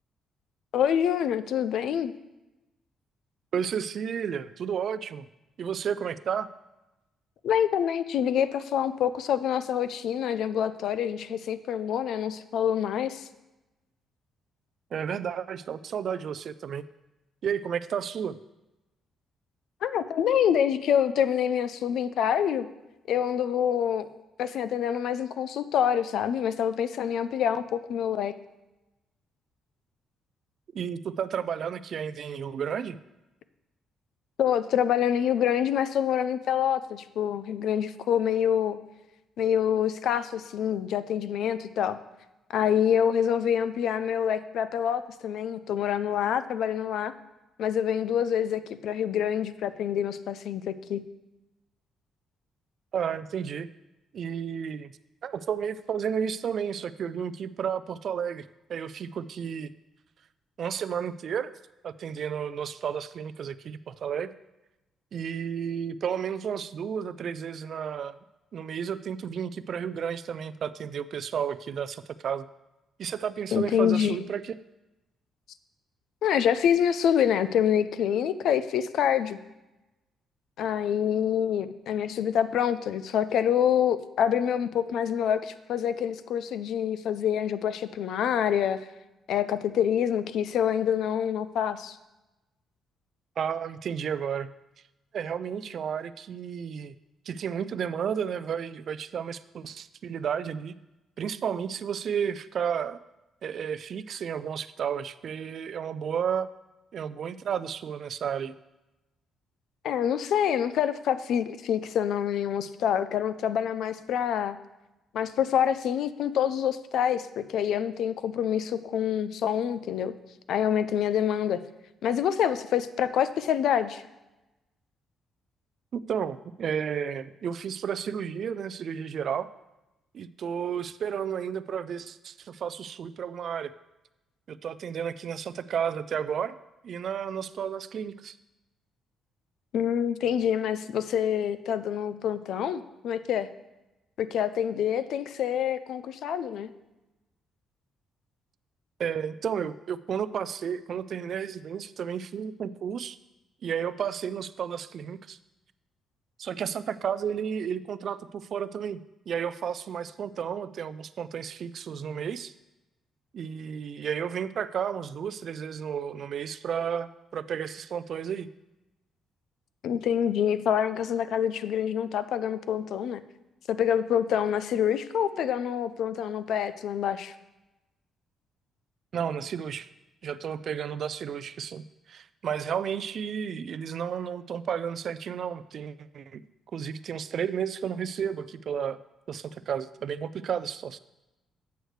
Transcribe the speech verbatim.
Oi, Júnior, tudo bem? Oi, Cecília, tudo ótimo. E você, como é que tá? Bem também, te liguei para falar um pouco sobre nossa rotina de ambulatório. A gente recém formou, né? Não se falou mais. É verdade, tava com saudade de você também. E aí, como é que tá a sua? Ah, tá bem, desde que eu terminei minha sub em cardio, eu ando, assim, atendendo mais em consultório, sabe? Mas estava pensando em ampliar um pouco o meu leque. E tu tá trabalhando aqui ainda em Rio Grande? Tô, tô trabalhando em Rio Grande, mas tô morando em Pelotas. Tipo, o Rio Grande ficou meio, meio escasso, assim, de atendimento e tal. Aí eu resolvi ampliar meu leque para Pelotas também. Eu tô morando lá, trabalhando lá, mas eu venho duas vezes aqui para Rio Grande para atender meus pacientes aqui. Ah, entendi. E ah, eu tô meio que fazendo isso também, só que eu vim aqui para Porto Alegre. Aí eu fico aqui uma semana inteira atendendo no Hospital das Clínicas aqui de Porto Alegre. E pelo menos umas duas a três vezes na, no mês eu tento vir aqui para Rio Grande também para atender o pessoal aqui da Santa Casa. E você tá pensando em fazer a Entendi. sub para quê? Ah, eu já fiz minha sub, né? Eu terminei clínica e fiz cardio. Aí a minha sub tá pronta. Eu só quero abrir meu, um pouco mais meu leque, tipo, fazer aqueles cursos de fazer angioplastia primária, é, cateterismo, que isso eu ainda não, não faço. Ah, entendi agora. É realmente é uma área que, que tem muita demanda, né? Vai, vai te dar mais possibilidade ali, principalmente se você ficar é, é, fixo em algum hospital. Acho que é uma boa, é uma boa entrada sua nessa área aí. É, não sei, eu não quero ficar fi- fixa não, em nenhum hospital. Eu quero trabalhar mais pra, mais por fora, assim, e com todos os hospitais, porque aí eu não tenho compromisso com só um, entendeu? Aí aumenta a minha demanda. Mas e você? Você fez pra qual especialidade? Então, é, eu fiz para cirurgia, né? Cirurgia geral, e estou esperando ainda para ver se eu faço sul para alguma área. Eu estou atendendo aqui na Santa Casa até agora e na, no Hospital das Clínicas. Hum, entendi, mas você tá dando plantão? Como é que é? Porque atender tem que ser concursado, né? É, então, eu, eu quando eu passei, quando eu terminei a residência, eu também fiz um concurso, e aí eu passei no Hospital das Clínicas. Só que a Santa Casa, ele, ele contrata por fora também. E aí eu faço mais plantão, eu tenho alguns plantões fixos no mês, e, e aí eu venho para cá umas duas, três vezes no, no mês para para pegar esses plantões aí. Entendi. Falaram que a Santa Casa de Rio Grande não tá pagando plantão, né? Você tá pegando plantão na cirúrgica ou pegando plantão no P E T lá embaixo? Não, na cirúrgica. Já estou pegando da cirúrgica, assim. Mas realmente eles não não estão pagando certinho, não. Tem, inclusive tem uns três meses que eu não recebo aqui pela, pela Santa Casa. Tá bem complicada a situação.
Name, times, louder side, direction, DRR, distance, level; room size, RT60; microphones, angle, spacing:
voice 1, 0.7-2.1 7.4-13.3 19.8-22.7 23.1-24.1 24.4-28.3 34.4-38.8 39.4-42.0 42.5-47.1 47.6-51.0 73.5-74.2 76.2-79.4 80.6-88.8 89.3-92.0 109.8-114.6 115.1-120.1 120.5-121.6 122.0-124.0 139.7-143.5 144.2-146.7 169.8-173.2 173.7-177.3, left 9 dB, 75° left, 13 dB, 0.4 m, -26 dB
voice 2, 3.5-5.3 5.6-6.5 14.9-16.9 17.4-18.4 30.7-33.0 52.9-53.7 54.1-54.9 55.2-58.4 58.7-59.7 60.6-61.5 61.8-64.3 65.1-68.2 68.5-72.5 73.0-74.5 93.4-94.5 95.1-96.9 97.3-100.7 101.2-103.0 103.4-106.5 106.9-108.5 125.9-129.5 130.1-133.7 134.5-136.6 136.8-138.4 149.0-153.2 153.6-155.4 156.4-159.0 159.3-162.5 163.3-168.5 179.1-179.9 180.2-186.4 186.7-189.0 189.3-191.0, right 8 dB, 60° right, 15 dB, 0.3 m, -32 dB
7.9 x 7.9 x 3.2 m, 1.0 s
cardioid pair, 90°, 0 cm